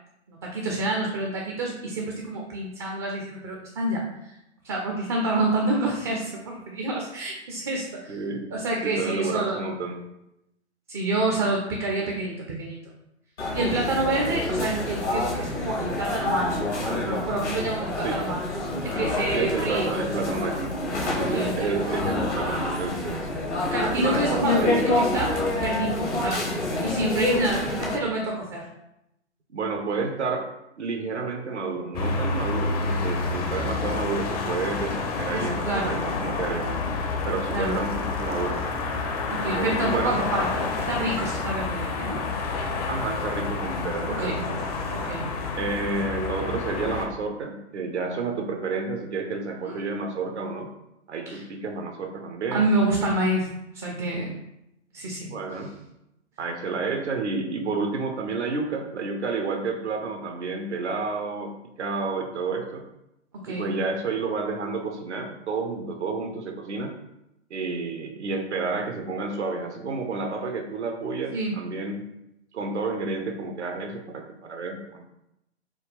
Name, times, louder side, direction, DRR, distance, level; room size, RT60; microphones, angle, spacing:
voice 1, 0.3-4.3 4.6-8.2 8.5-9.6 10.9-12.8 13.5-18.4 18.8-20.1 21.2-21.7 23.7-26.4 26.8-28.6 35.3-35.9 37.5-37.8 39.3-42.2 44.2-44.4 44.9-45.3 49.6-49.7 51.3-51.4 52.5-54.3 54.9-55.3 63.3-63.7 71.3-71.6, right 2 dB, 25° right, 0 dB, 0.4 m, -28 dB
voice 2, 8.1-8.5 8.8-10.0 18.0-18.2 19.3-20.7 21.2-23.3 23.9-25.2 29.5-30.5 30.8-36.8 37.2-38.6 39.4-40.2 42.9-44.6 45.5-50.7 51.1-52.7 55.3-55.7 56.4-62.8 63.5-66.9 67.5-72.1 72.5-75.1, right 4 dB, 75° right, 4 dB, 0.6 m, -30 dB
sound 1, 13.4-28.0, left 2 dB, 75° left, 1.0 m, -27 dB
sound 2, 31.9-47.1, left 4 dB, 35° left, 0.5 m, -29 dB
4.8 x 2.2 x 3.4 m, 0.85 s
figure-of-eight pair, 115°, 35 cm